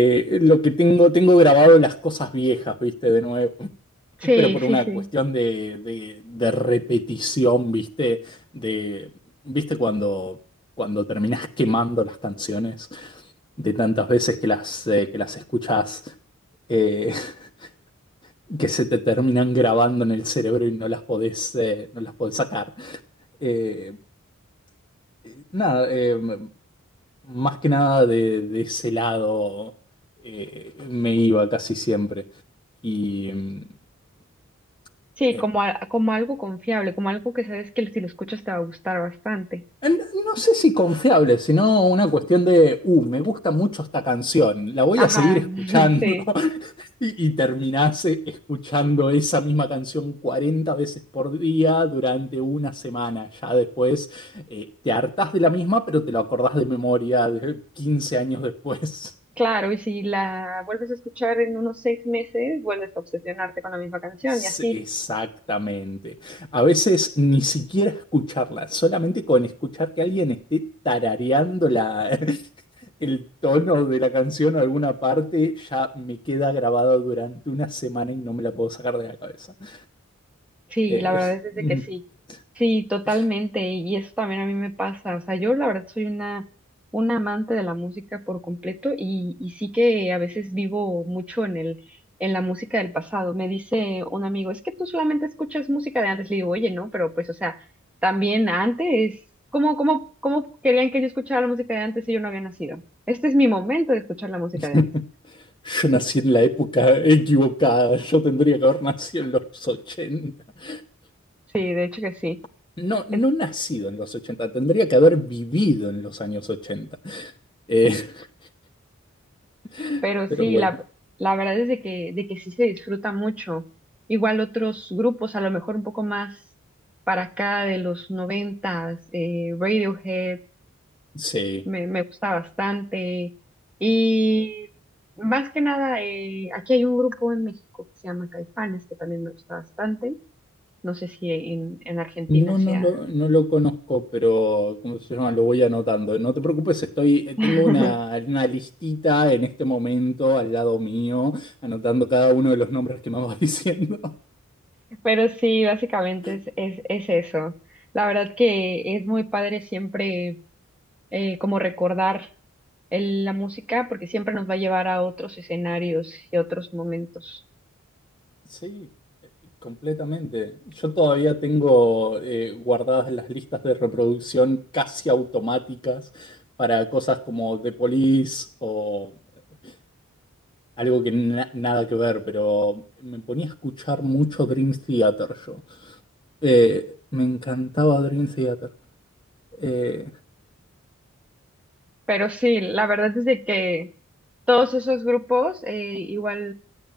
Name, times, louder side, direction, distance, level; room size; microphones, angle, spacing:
voice 1, 0.0-3.7 4.4-4.9 5.1-9.1 9.5-10.4 10.8-13.2 13.6-16.1 16.7-17.5 18.5-23.0 23.4-24.0 25.2-26.5 27.3-29.7 30.2-32.2 32.8-33.6 35.3-35.4 39.8-59.1 64.3-72.4 73.0-79.3 79.6-79.8 80.9-81.3 81.6-81.8 104.5-104.9 105.6-110.3 110.6-110.8 112.8-117.3 117.7-118.3 119.7-120.0 120.3-120.7 131.1-131.6 142.3-154.1 156.2-156.3 168.6-168.9 169.6-179.1 180.8-185.6 185.9-186.0 186.4-188.6 189.6-190.1, left 1 dB, 20° left, 1.1 m, -22 dB
voice 2, 4.2-5.0 35.2-39.6 45.0-46.2 59.4-64.8 80.7-82.0 82.6-86.4 86.9-91.8 92.2-97.6 98.0-99.2 99.5-102.8 103.1-104.8 111.5-112.4 113.1-113.2 120.0-120.7 121.2-123.6 124.1-126.3 127.1-130.4 131.7-133.3 133.8-134.7 135.2-137.5 138.0-140.2 140.8-142.9 147.4-148.0 155.0-157.5 157.9-160.4 161.1-162.3 162.9-167.4 192.1-193.9 194.5-196.5, equal, 5° right, 1.0 m, -24 dB
14.5 x 9.2 x 9.1 m
head